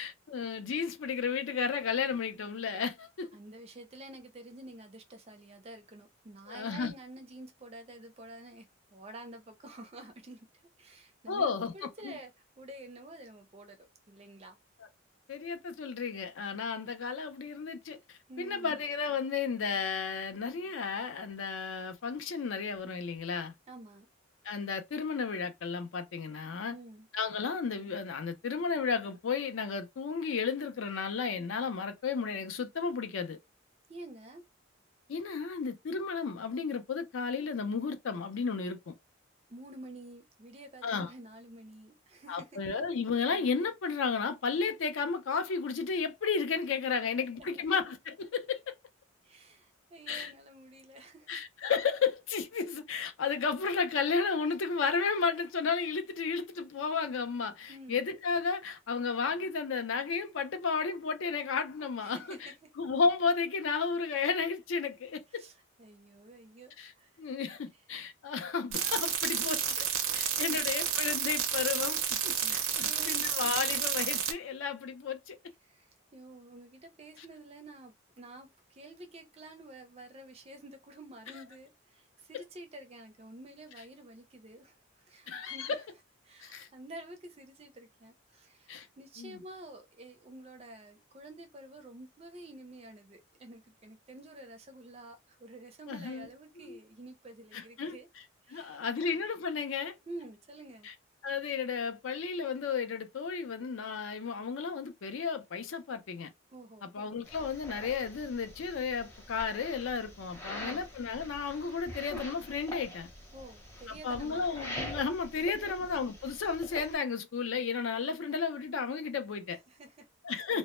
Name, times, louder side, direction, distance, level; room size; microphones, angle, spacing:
voice 1, 0.0-3.3 6.5-6.9 11.3-11.7 12.0-12.2 14.8-14.9 15.3-23.5 24.4-26.8 27.1-33.4 35.1-38.9 40.8-41.1 42.3-48.7 50.1-50.3 51.3-62.4 62.8-65.5 66.8-66.9 67.2-69.9 70.1-75.4 85.3-85.8 86.4-86.7 88.7-88.9 89.2-89.4 95.9-96.3 96.6-96.8 97.5-98.0 98.5-100.0 100.8-100.9 101.2-106.3 106.8-113.1 114.0-119.6 120.2-120.6, left 5 dB, 70° left, 0.4 m, -33 dB
voice 2, 3.3-10.5 10.8-12.3 12.6-14.6 18.3-18.8 23.7-24.1 26.7-27.1 33.9-34.4 39.5-42.6 47.3-47.6 49.2-51.3 57.7-58.0 62.0-62.5 65.3-67.1 70.5-70.6 72.4-73.5 75.6-85.8 86.2-98.1 98.4-99.0 100.1-100.9 106.5-106.9 110.5-110.8 113.3-114.4 119.5-120.1 120.5-120.6, right 2 dB, 30° right, 0.4 m, -49 dB
sound 1, 68.7-74.3, right 9 dB, 85° right, 0.5 m, -31 dB
Bear like sounds (clean), 107.2-116.9, left 1 dB, 10° left, 0.6 m, -45 dB
2.1 x 2.0 x 2.9 m
head